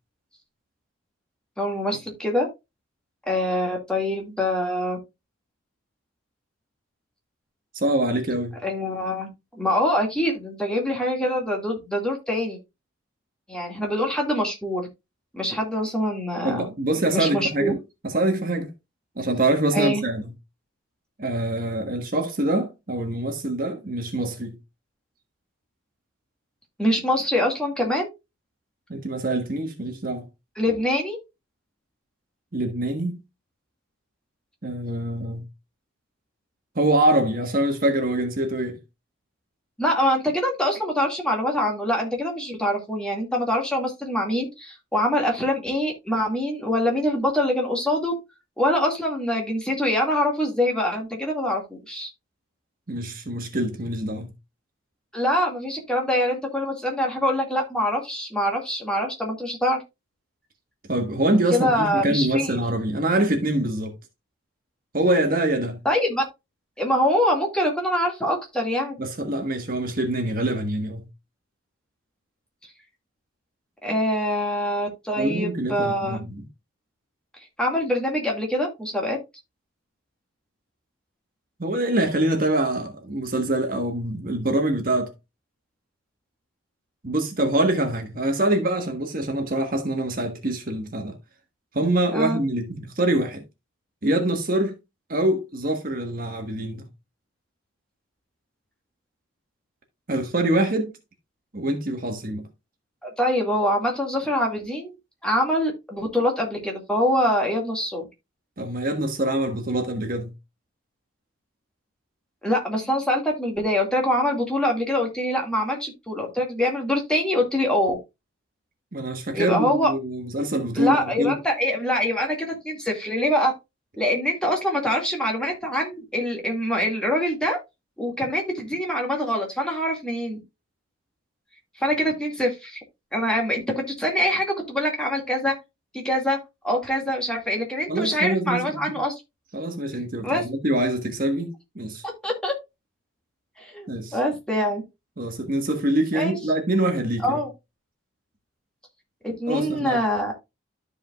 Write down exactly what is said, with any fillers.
هو ممثل كده. آه طيب آه صعب عليك قوي. آه ما اه اكيد انت جايب لي حاجه كده، ده دور, ده دور تاني. يعني احنا بنقول حد مشهور، مش حد مثلا طب آه بصي مش هساعدك في مشهور. حاجة، هساعدك في حاجة عشان تعرفي مثلا ايه؟ مساعدة. آه الشخص ده أو الممثل ده مش مصري. مش مصري اصلا كمان؟ أنت ما سألتنيش، ماليش دعوة. لبناني؟ لبناني؟ آه هو عربي عشان أنا مش فاكر هو جنسيته إيه. لا ما انت كده، انت اصلا ما تعرفش معلومات عنه. لا انت كده مش بتعرفوني، يعني انت ما تعرفش هو مثل مع مين، وعمل افلام ايه مع مين، ولا مين البطل اللي كان قصاده، ولا اصلا جنسيته ايه. انا هعرفه ازاي بقى؟ انت كده ما تعرفوش. مش مشكلتي، ماليش دعوة. لا مفيش الكلام ده. يعني انت كل ما تسالني على حاجه اقول لك لا ما اعرفش ما اعرفش ما اعرفش. طب ما انت مش هتعرف. طب هو أنت كده أصلا بتقولي مكان مش ممثل فيه. عربي، أنا عارف اتنين بالظبط. هو يا ده يا ده. طيب ما ما هو ممكن يكون انا عارفه اكتر يعني. بس لا ماشي، هو مش لبناني غالبا يعني هو. آه أو ممكن طيب يطلع آه لبناني. عمل برنامج قبل كده مسابقات؟ هو إيه اللي هيخليني أتابع مسلسل أو البرامج بتاعته؟ بصي طب هقول لك على حاجه، هساعدك بقى عشان بصي، عشان انا بصراحه حاسس ان انا ما ساعدتكيش في البتاع ده. هما واحد اه من الاثنين، اختاري واحد. اياد نصار او ظافر العابدين ده. هتختاري واحد وانتي وحظك بقى. طيب هو عامة ظافر عابدين عمل بطولات قبل كده، فهو اياد نصار. طب ما اياد نصار عمل بطولات قبل كده. لا بس انا سألتك من البداية، قلت لك هو عمل بطولة قبل كده، قلت لي لا ما عملش بطولة. قلت لك بيعمل دور تاني، قلت لي اه. ما انا مش فاكر يبقى له هو مسلسل بطوله لا. او يبقى فيلم. انت إيه؟ لا يبقى انا كده اتنين صفر. ليه بقى؟ لان انت اصلا ما تعرفش معلومات عن ال... الم- الراجل ده، وكمان بتديني معلومات غلط، فانا هعرف منين؟ فانا كده اتنين صفر. انا انت كنت بتسألني اي حاجة كنت بقول لك عمل كذا في كذا اه كذا مش عارفة ايه، لكن انت مش خلاص عارف خلاص معلومات ماشي. عنه اصلا. خلاص ماشي، انتي بس بتعبطي وعايزه تكسبي، ماشي. ماشي. بس يعني. خلاص اتنين صفر ليك يعني، لا ماشي. اتنين واحد ليك يعني. اه خلاص اتنين. احنا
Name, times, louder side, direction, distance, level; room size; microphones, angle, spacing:
voice 1, 1.6-2.5 3.3-5.0 8.6-9.3 9.6-12.6 13.5-14.9 15.3-16.7 17.1-17.7 19.7-20.0 26.8-28.1 30.6-31.2 39.8-48.1 48.6-51.6 51.9-52.1 55.1-59.8 61.5-62.6 65.9-66.2 66.8-69.0 73.8-76.2 77.6-79.2 92.1-92.4 103.0-104.9 105.2-108.0 112.4-118.0 119.3-119.9 120.8-123.5 124.0-127.6 128.0-130.4 131.8-132.8 133.1-135.5 135.9-136.4 136.6-139.1 140.2-140.4 142.0-142.5 143.6-144.8 146.1-146.4 147.2-147.5 149.2-150.3, equal, 5° left, 2.0 m, -24 dB
voice 2, 7.7-8.6 16.4-17.8 18.0-18.7 19.2-20.3 21.2-24.6 28.9-30.3 32.5-33.2 34.6-35.5 36.7-38.8 52.9-54.3 60.9-64.0 64.9-65.8 69.0-71.1 75.2-76.5 81.6-85.1 87.0-91.2 91.7-93.4 94.0-94.7 95.1-96.9 100.1-100.9 101.5-102.5 108.6-110.3 118.9-121.4 137.9-139.0 139.5-142.0 143.9-144.2 145.2-147.4 149.5-150.0, right 1 dB, 45° right, 1.3 m, -25 dB
13.5 x 4.9 x 2.4 m
head